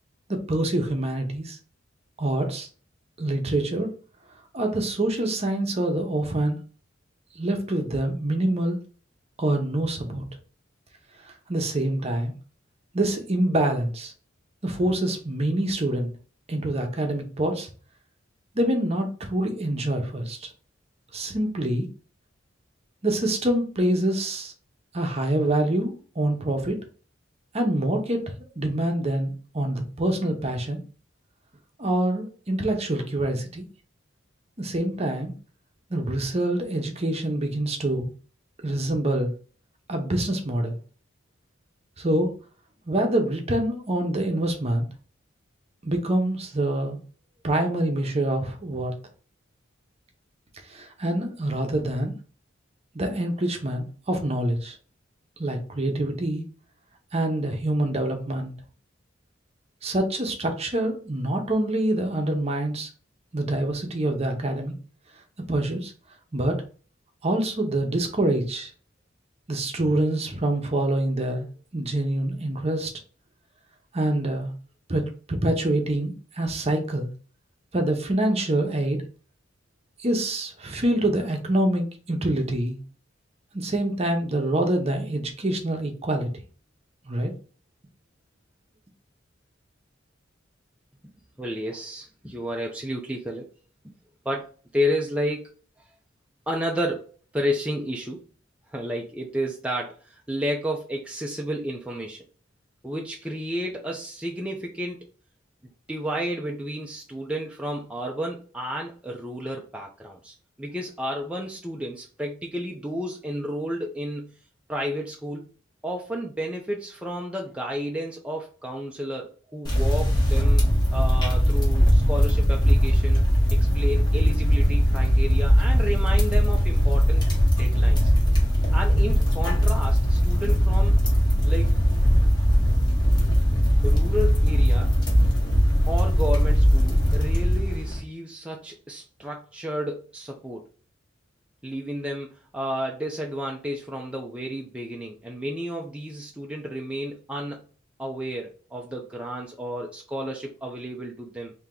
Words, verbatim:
The pursue humanities, arts, literature, or the social science are the often left with the minimal or no support. At the same time, this imbalance forces many students into the academic paths they may not truly enjoy first. Simply, the system places a higher value on profit and market demand than on the personal passion or intellectual curiosity. At the same time, the result education begins to resemble a business model. So, where the return on the investment becomes the primary measure of worth, and rather than the enrichment of knowledge like creativity and human development. Such a structure not only the undermines the diversity of the academic the pursuits, but also the discourage the students from following their genuine interest and uh, per- perpetuating a cycle where the financial aid is filled to the economic utility and same time the rather the educational equality, right? Well, yes, you are absolutely correct. But there is like another pressing issue, like it is that lack of accessible information, which create a significant divide between student from urban and rural backgrounds, because urban students, practically those enrolled in private school, often benefits from the guidance of counselor who walk them uh, through scholarship application, explain eligibility criteria, and remind them of important deadlines. And in contrast, student from like rural area or government school really receive such structured support, leaving them uh, disadvantaged from the very beginning. And many of these students remain unaware of the grants or scholarship available to them,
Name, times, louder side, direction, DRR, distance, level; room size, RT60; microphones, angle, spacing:
voice 1, 0.3-1.6 2.2-2.7 3.2-3.9 4.5-6.6 7.3-8.8 9.4-10.2 11.5-12.3 12.9-14.1 14.6-16.1 16.5-17.7 18.5-20.5 21.1-21.9 23.0-24.5 24.9-26.8 27.5-30.8 31.8-33.7 34.6-35.3 35.9-38.1 38.6-39.3 39.9-40.8 42.0-42.3 42.9-44.9 45.8-47.0 47.4-48.9 50.7-52.1 52.9-54.8 55.4-56.4 57.1-58.5 59.8-62.9 63.3-64.7 65.5-65.9 66.3-66.6 67.2-68.7 69.5-71.5 71.7-72.9 73.9-74.5 74.9-77.1 77.7-79.0 80.0-82.8 83.5-86.3 87.1-87.3, right 1 dB, 35° right, 4 dB, 0.8 m, -25 dB
voice 2, 91.4-93.5 94.2-95.5 96.5-98.2 98.7-102.2 102.8-105.1 105.9-114.4 114.7-115.5 115.8-120.6 120.9-123.2 123.5-128.1 128.7-131.0 131.4-131.8 133.8-134.9 135.9-140.7 141.6-147.6 148.0-151.5, equal, 5° right, -1 dB, 0.5 m, -32 dB
sound 1, 119.6-138.0, equal, 25° left, 1.1 m, -20 dB
3.5 x 2.8 x 3.7 m, 0.40 s
head